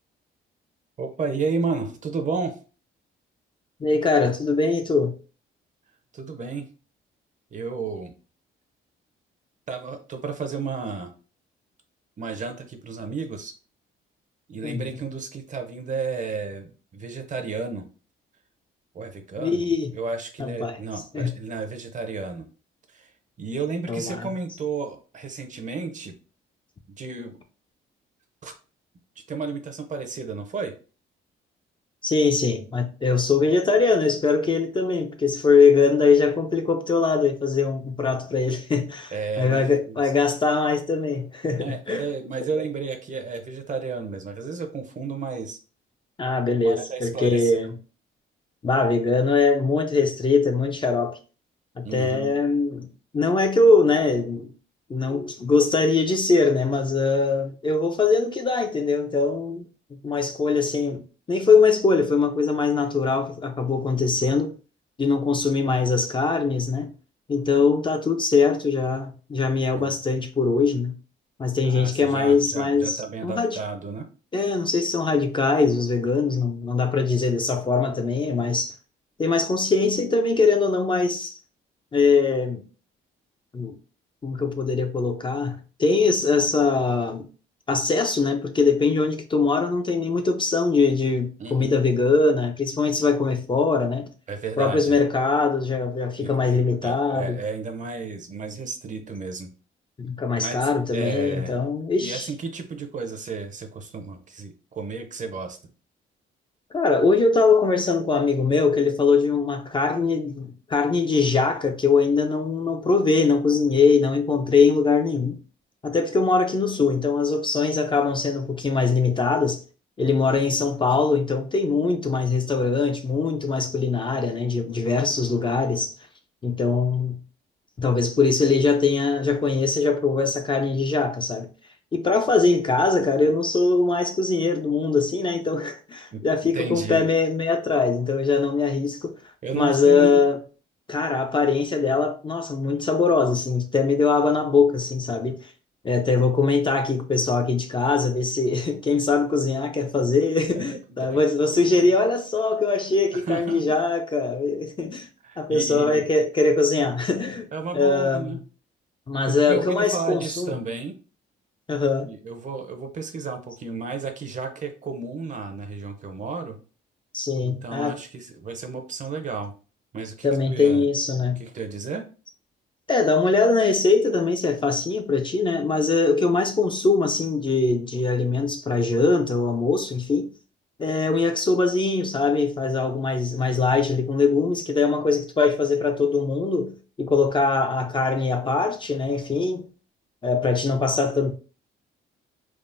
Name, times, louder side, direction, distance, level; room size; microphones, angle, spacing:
voice 1, 1.0-2.6 6.1-6.7 7.5-8.1 9.7-11.1 12.2-13.5 14.5-17.9 18.9-22.5 22.9-23.1 23.4-26.1 26.9-27.4 28.4-28.5 29.2-30.7 39.1-40.0 41.6-45.6 46.6-47.5 51.8-52.4 69.8-70.0 71.6-74.1 91.4-91.8 94.3-95.0 96.2-99.5 100.4-101.6 102.0-105.6 136.1-136.2 136.5-137.0 139.4-140.2 150.5-151.2 151.5-151.7 153.1-153.6 155.2-156.0 157.5-158.4 159.3-160.9 162.0-166.6 167.4-169.5 169.9-170.8 171.4-172.0, right 4 dB, 40° right, 0.6 m, -32 dB
voice 2, 3.8-5.2 14.6-14.9 19.4-19.9 20.4-20.8 21.1-21.4 23.9-24.3 32.0-42.1 46.2-47.7 48.6-51.2 51.8-54.5 54.9-59.7 60.0-61.0 61.3-64.5 65.0-66.9 67.3-71.0 71.4-73.6 74.3-78.8 79.2-81.4 81.9-82.6 83.5-83.7 84.2-87.3 87.7-94.1 94.6-97.4 100.0-102.3 106.7-115.4 115.8-119.6 120.0-126.0 126.4-127.2 127.8-131.5 131.9-139.2 139.5-140.4 140.9-145.5 145.8-155.1 155.4-157.5 157.7-158.4 159.1-160.5 161.7-162.1 167.1-168.0 170.2-171.4 172.9-180.3 180.8-189.7 190.2-191.3, left 4 dB, 25° left, 0.4 m, -22 dB
3.4 x 2.0 x 2.5 m
cardioid pair, 90°, 20 cm